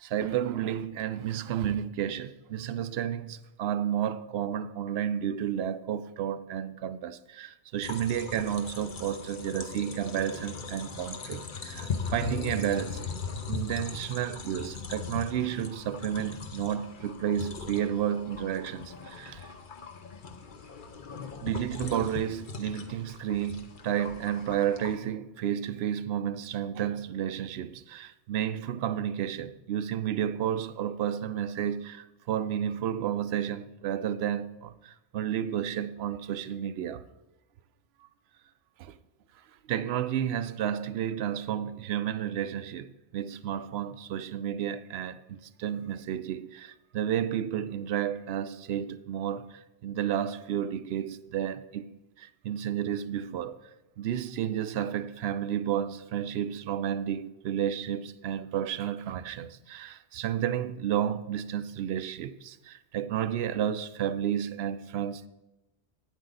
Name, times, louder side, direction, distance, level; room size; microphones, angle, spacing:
voice 1, 0.0-13.0 13.5-19.5 21.4-37.0 38.8-38.9 39.7-51.9 52.2-53.6 54.0-65.3, right 10 dB, 70° right, 0.8 m, -31 dB
bath tub water drainage, 7.8-25.0, left 5 dB, 50° left, 0.9 m, -39 dB
12.0 x 9.2 x 3.9 m
omnidirectional pair, 1.1 m